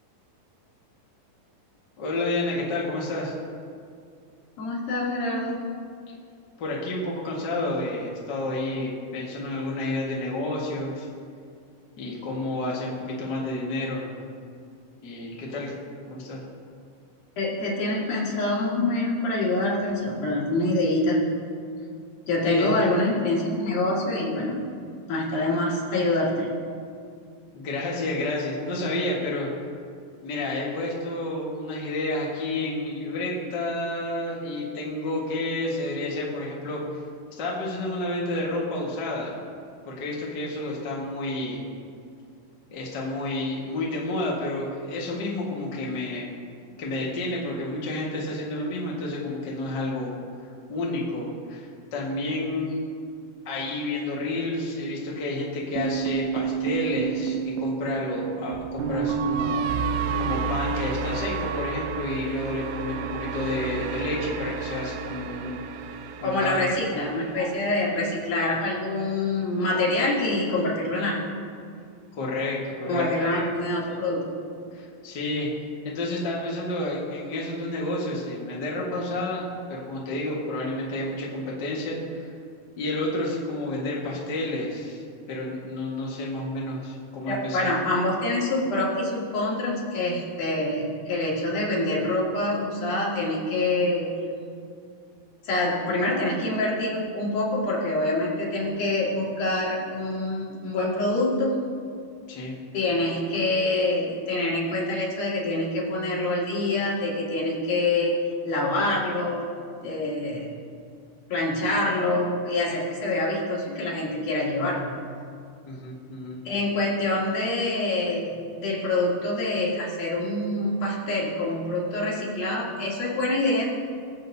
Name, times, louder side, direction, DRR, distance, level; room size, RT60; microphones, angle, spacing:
voice 1, 2.0-3.3 6.6-11.1 12.0-14.0 15.0-15.7 16.1-16.4 22.4-22.7 27.5-29.5 30.2-36.8 37.3-39.3 39.8-41.6 42.7-46.3 46.8-50.1 50.7-52.8 53.4-59.6 60.2-65.6 66.2-66.7 72.1-73.1 74.7-75.5 75.8-82.3 82.8-85.0 85.3-87.7 102.3-102.5 115.7-116.4, left 2 dB, 45° left, -4 dB, 1.4 m, -30 dB
voice 2, 4.6-5.6 17.4-21.2 22.3-24.5 25.1-26.5 66.2-71.3 72.9-74.2 87.3-94.2 95.4-101.6 102.7-108.1 108.5-109.5 109.8-110.5 111.3-115.0 116.5-123.7, left 2 dB, 60° left, -5 dB, 3.5 m, -26 dB
sound 1, 55.8-68.0, right 6 dB, 80° right, 2.0 m, -30 dB
22.0 x 7.7 x 2.7 m, 2.3 s
omnidirectional pair, 4.2 m